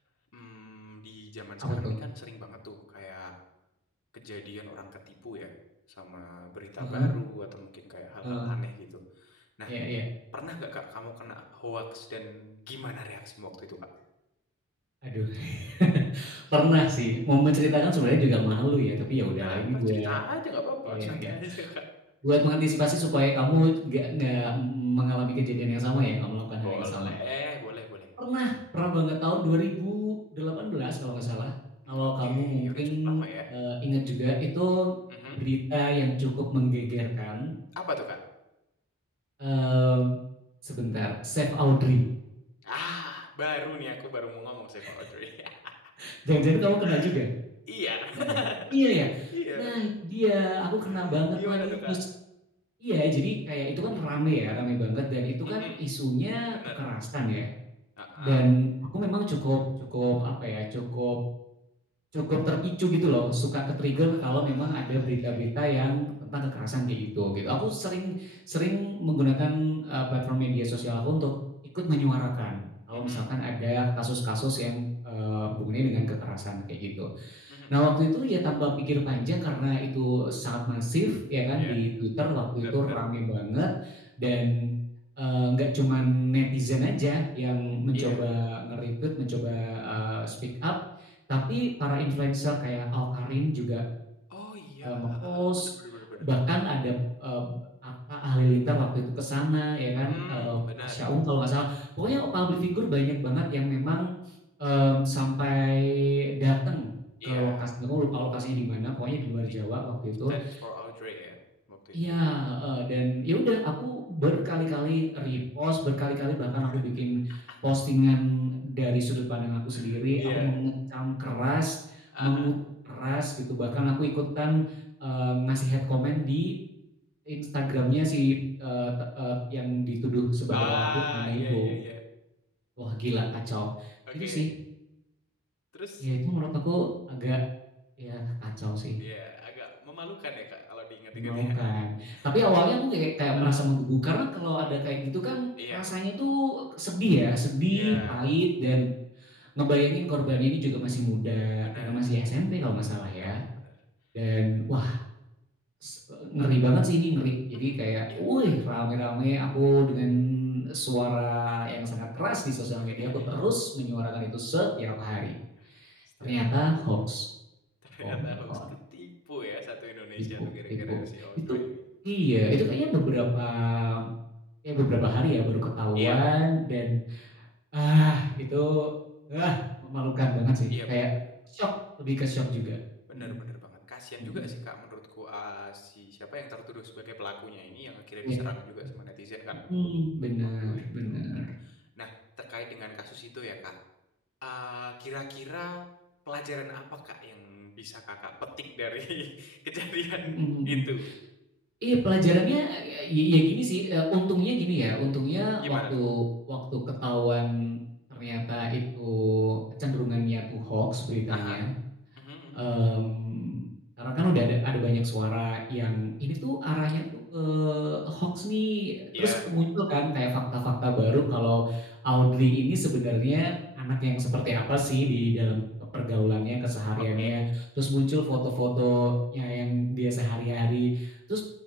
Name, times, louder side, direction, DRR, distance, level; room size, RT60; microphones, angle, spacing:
voice 1, 0.3-3.4 4.1-5.5 5.9-9.7 10.3-13.8 19.4-21.9 26.6-28.1 31.9-33.5 35.1-35.4 37.8-38.2 42.6-45.9 46.8-47.2 47.7-48.7 49.3-49.7 50.9-52.0 55.4-55.8 56.5-56.8 58.0-58.4 63.9-65.5 72.9-73.3 77.5-77.7 81.5-81.8 82.6-83.0 87.9-88.2 94.3-96.3 100.0-101.0 107.2-107.8 109.4-109.5 110.3-111.4 111.7-112.0 116.6-116.8 117.3-117.6 119.7-120.6 122.1-122.5 130.5-132.0 134.1-134.4 135.7-136.1 139.0-141.7 142.1-142.3 143.4-143.6 145.6-145.8 147.7-148.3 151.6-152.3 153.1-153.7 157.5-157.8 158.1-158.5 162.8-163.3 165.6-165.7 166.2-167.0 167.8-171.7 175.9-176.2 180.7-181.0 183.1-189.6 190.7-191.3 191.6-192.1 192.4-193.7 194.4-195.9 196.3-200.4 200.7-201.1 205.6-205.9 211.3-211.6 212.2-212.6 219.1-219.4 227.0-227.3 228.1-228.2, left 3 dB, 85° left, 0 dB, 2.0 m, -38 dB
voice 2, 1.6-1.9 6.8-7.1 8.2-8.5 9.7-10.0 15.0-20.1 20.9-21.6 22.2-27.1 28.2-31.5 31.9-34.9 35.3-37.6 39.4-40.2 40.6-42.1 44.8-44.9 46.0-47.3 48.1-48.2 48.7-52.0 52.8-57.5 58.2-59.6 59.9-61.2 62.1-71.3 71.7-84.7 85.2-90.3 90.6-93.8 94.8-95.7 96.2-96.9 97.2-104.1 104.6-106.9 107.2-110.3 111.9-122.5 122.9-124.6 125.0-126.5 127.3-130.9 131.1-131.8 132.8-134.5 136.0-137.4 138.0-139.0 141.1-148.9 149.2-153.4 154.1-155.0 155.8-165.4 165.8-165.9 166.2-167.3 168.0-168.7 170.2-171.0 171.5-171.6 172.0-174.1 174.6-177.4 177.7-178.9 179.3-181.1 181.5-181.7 182.0-182.8 183.1-183.4 184.2-184.4 188.2-188.3 189.7-191.5 200.3-200.8 201.8-207.8 208.1-211.7 212.5-213.7 214.0-225.6 225.9-227.4 227.8-231.4, equal, 45° right, -2 dB, 4.3 m, -27 dB
12.0 x 11.0 x 2.7 m, 0.85 s
head